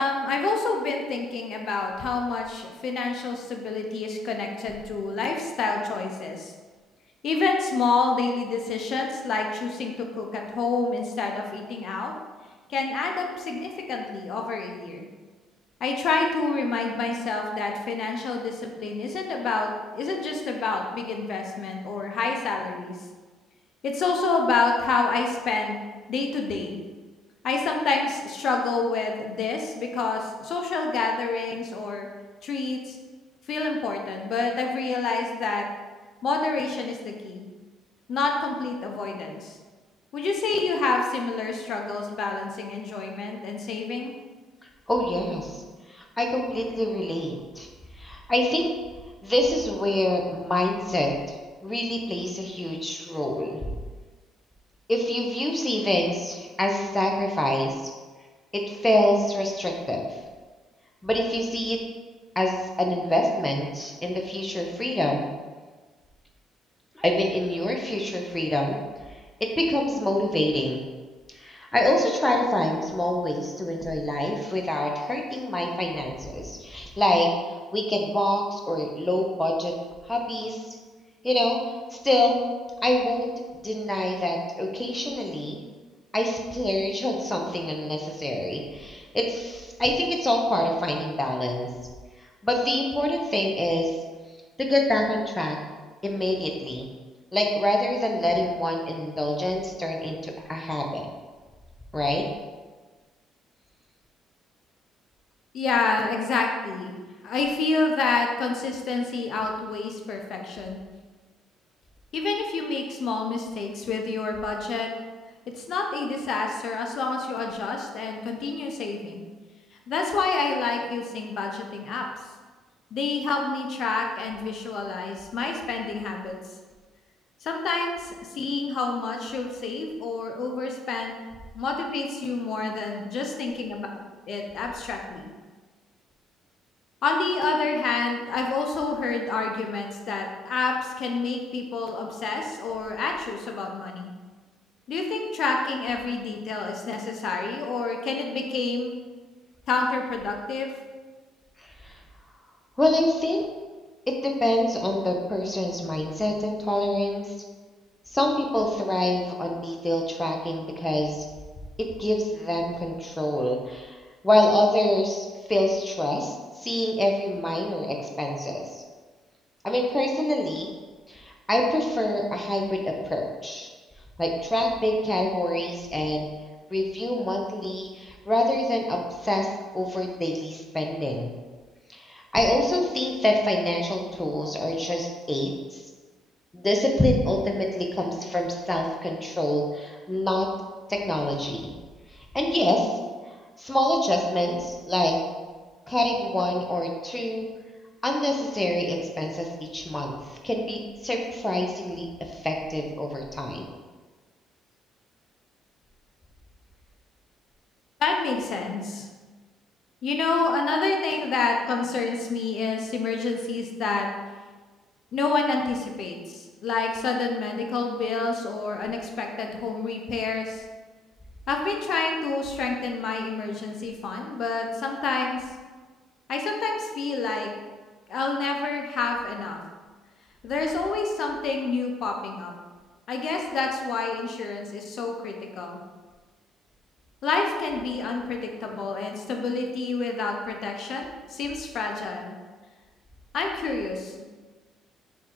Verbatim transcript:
Um, I've also been thinking about how much financial stability is connected to lifestyle choices. Even small daily decisions like choosing to cook at home instead of eating out can add up significantly over a year. I try to remind myself that financial discipline isn't about isn't just about big investment or high salaries. It's also about how I spend day to day. I sometimes struggle with this because social gatherings or treats feel important, but I've realized that moderation is the key, not complete avoidance. Would you say you have similar struggles balancing enjoyment and saving? Oh, yes, I completely relate. I think this is where mindset really plays a huge role. If you view savings as a sacrifice, it feels restrictive. But if you see it as an investment in the future freedom, I mean, in your future freedom, it becomes motivating. I also try to find small ways to enjoy life without hurting my finances, like weekend walks or low budget hobbies. You know, still, I won't deny that occasionally I splurge on something unnecessary. It's, I think it's all part of finding balance. But the important thing is to get back on track immediately, like rather than letting one indulgence turn into a habit, right? Yeah, exactly. I feel that consistency outweighs perfection. Even if you make small mistakes with your budget, it's not a disaster as long as you adjust and continue saving. That's why I like using budgeting apps. They help me track and visualize my spending habits. Sometimes seeing how much you'll save or overspend motivates you more than just thinking about it abstractly. On the other hand, I've also heard arguments that apps can make people obsess or anxious about money. Do you think tracking every detail is necessary or can it become counterproductive? Well, I think it depends on the person's mindset and tolerance. Some people thrive on detailed tracking because it gives them control, while others feel stressed seeing every minor expenses. I mean, personally, I prefer a hybrid approach, like track big categories and review monthly rather than obsess over daily spending. I also think that financial tools are just aids. Discipline ultimately comes from self control, not technology. And yes, small adjustments like cutting one or two unnecessary expenses each month can be surprisingly effective over time. That makes sense. You know, another thing that concerns me is emergencies that no one anticipates, like sudden medical bills or unexpected home repairs. I've been trying to strengthen my emergency fund, but sometimes I sometimes feel like I'll never have enough. There's always something new popping up. I guess that's why insurance is so critical. Life can be unpredictable and stability without protection seems fragile. I'm curious.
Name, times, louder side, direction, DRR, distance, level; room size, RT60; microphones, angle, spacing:
voice 1, 0.0-6.5 7.2-12.1 12.7-15.1 15.8-23.0 23.8-25.8 26.1-26.8 27.4-32.1 32.4-33.0 33.5-35.7 36.2-37.5 38.1-39.6 40.1-44.2 105.5-106.9 107.2-110.8 112.1-114.9 115.5-119.3 119.9-122.1 122.9-126.4 127.4-131.1 131.5-133.9 134.3-135.3 137.0-144.1 144.9-148.9 149.7-150.7 208.0-209.1 210.0-214.1 215.1-220.6 221.5-225.5 226.3-227.5 228.1-229.6 230.4-232.5 233.1-235.8 237.2-242.4 243.3-244.2, left 4 dB, 65° left, 3 dB, 0.6 m, -28 dB
voice 2, 44.9-45.6 45.9-47.7 48.0-48.7 49.2-51.4 51.6-53.6 54.9-57.7 58.5-60.0 61.0-61.8 62.4-65.3 67.0-68.8 69.4-70.8 71.4-77.3 77.7-79.7 80.1-80.6 81.2-81.6 81.9-82.4 82.8-83.3 83.6-85.6 86.1-91.7 92.4-93.9 94.6-95.6 96.0-96.9 97.3-101.1 101.9-102.2 151.8-151.9 152.8-153.4 154.1-157.2 158.1-161.2 162.0-164.0 164.2-168.8 169.6-170.7 171.1-173.7 174.2-176.3 176.7-181.3 181.9-185.8 186.5-190.5 190.9-191.7 192.3-192.9 193.6-195.1 195.9-197.5 198.0-202.1 202.3-203.7, left 1 dB, 15° left, 1 dB, 0.7 m, -26 dB
3.5 x 2.6 x 4.3 m, 1.4 s
supercardioid pair, 75°, 0 cm